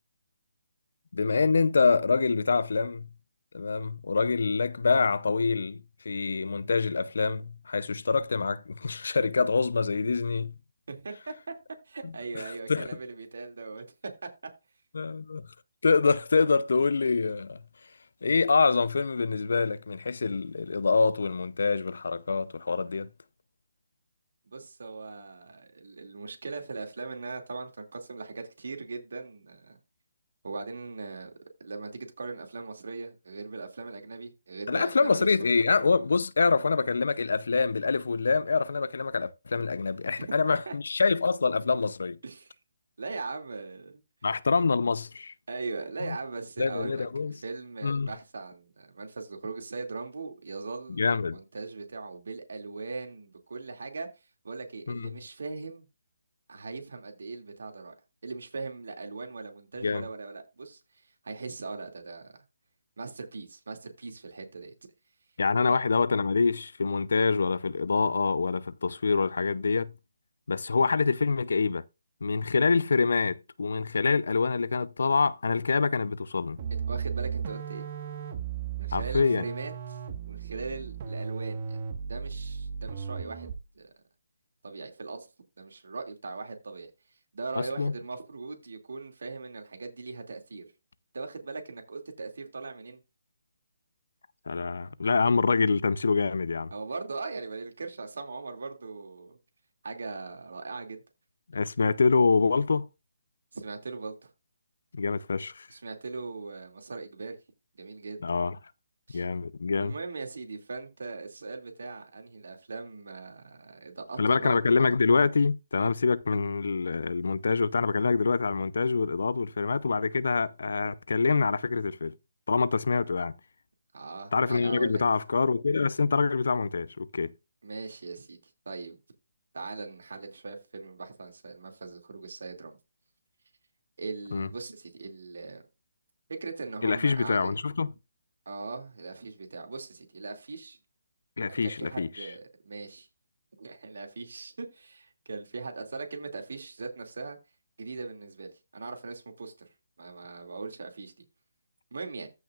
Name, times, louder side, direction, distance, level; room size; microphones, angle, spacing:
voice 1, 1.1-3.1 3.5-10.5 12.0-12.9 14.9-15.5 15.8-17.6 18.2-23.1 34.7-42.2 44.2-45.3 46.0-46.2 46.6-47.3 47.8-48.1 50.9-51.4 54.9-55.2 59.8-60.0 65.4-69.9 70.5-71.8 72.2-76.6 78.9-79.4 87.6-87.9 94.5-96.7 101.5-102.9 105.0-105.7 108.2-108.6 109.1-109.9 114.2-122.2 122.5-123.3 124.3-127.3 134.3-134.5 136.8-137.9 141.4-142.1, left 4 dB, 70° left, 0.6 m, -26 dB
voice 2, 10.9-11.5 11.9-14.3 24.4-29.8 30.4-31.3 31.6-35.6 40.2-40.7 42.2-42.6 43.0-44.0 44.5-44.6 45.5-54.1 54.4-55.9 56.5-57.9 58.2-60.8 61.2-62.3 63.0-64.7 65.7-65.8 76.9-77.9 78.8-80.0 80.3-81.8 82.0-83.5 83.7-83.9 84.6-85.3 85.6-86.9 87.3-90.7 91.1-93.0 96.7-99.4 99.8-101.0 103.5-104.3 105.7-107.4 107.8-108.2 109.1-109.2 109.8-114.9 123.9-125.0 127.6-128.4 128.7-129.0 129.5-132.8 134.0-135.6 136.3-137.6 138.5-140.8 141.6-143.1 143.6-147.4 147.8-149.7 150.0-151.2 151.9-152.3, right 3 dB, 70° right, 2.5 m, -39 dB
sound 1, 76.6-83.7, right 7 dB, 35° right, 1.5 m, -35 dB
14.5 x 5.9 x 2.5 m
hypercardioid pair, 160°, 0 cm